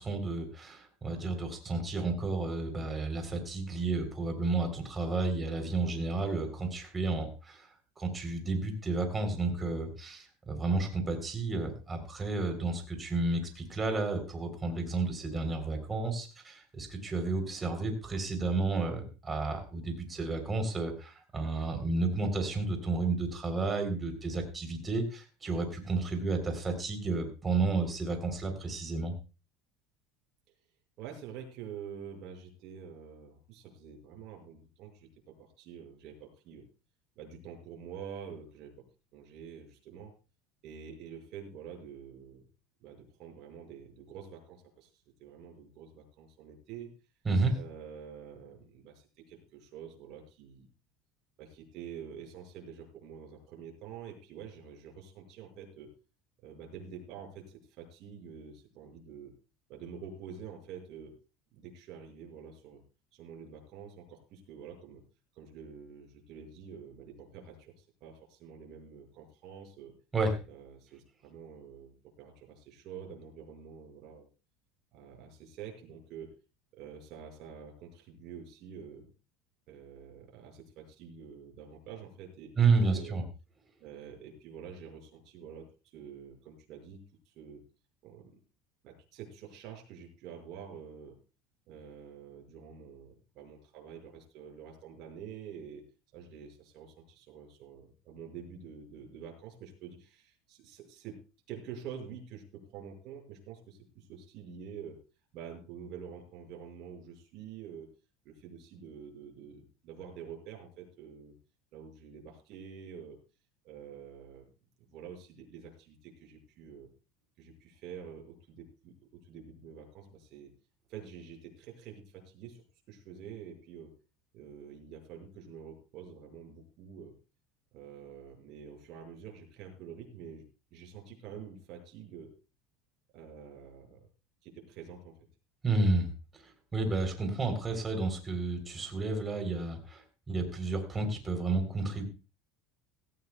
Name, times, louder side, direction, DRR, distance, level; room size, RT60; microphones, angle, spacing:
voice 1, 0.0-7.6 8.0-29.1 47.3-47.6 70.1-70.4 82.6-83.2 135.6-136.1 136.7-142.0, right 3 dB, 20° right, 5 dB, 3.7 m, -31 dB
voice 2, 31.0-36.7 37.2-38.7 39.1-40.1 40.6-42.4 42.8-46.9 47.5-50.7 51.4-55.9 56.4-59.3 59.7-61.1 61.5-62.8 63.1-65.0 65.3-69.9 70.5-74.3 74.9-76.3 76.7-79.1 79.7-83.2 83.8-87.0 87.2-87.6 88.0-88.4 88.8-91.2 91.7-95.8 96.1-101.2 101.5-105.0 105.3-107.9 108.2-111.3 111.7-113.2 113.6-114.5 114.8-116.9 117.4-120.5 120.9-123.9 124.3-127.1 127.7-130.4 130.7-132.3 133.1-134.1 134.4-135.2, right 7 dB, 55° right, 2 dB, 6.1 m, -47 dB
17.5 x 15.5 x 2.3 m, 0.32 s
supercardioid pair, 115°, 0 cm